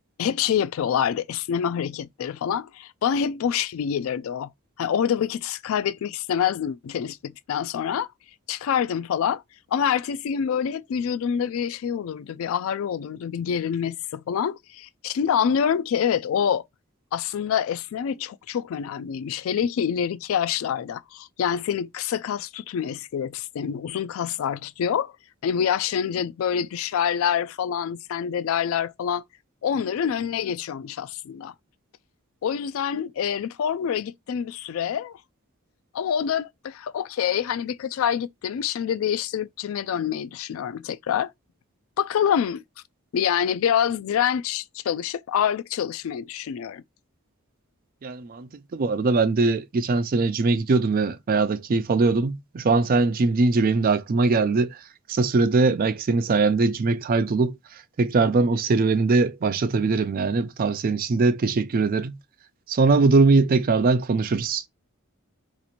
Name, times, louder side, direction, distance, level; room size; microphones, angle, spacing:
voice 1, 0.2-4.5 4.8-8.1 8.5-9.4 9.7-16.6 17.1-25.1 25.4-29.2 29.6-31.5 32.4-35.2 35.9-41.3 42.0-42.6 43.1-46.8, left 8 dB, 65° left, 0.3 m, -26 dB
voice 2, 48.0-54.8 55.1-57.6 58.0-62.2 62.7-64.6, right 3 dB, 40° right, 0.3 m, -21 dB
2.9 x 2.5 x 4.0 m
head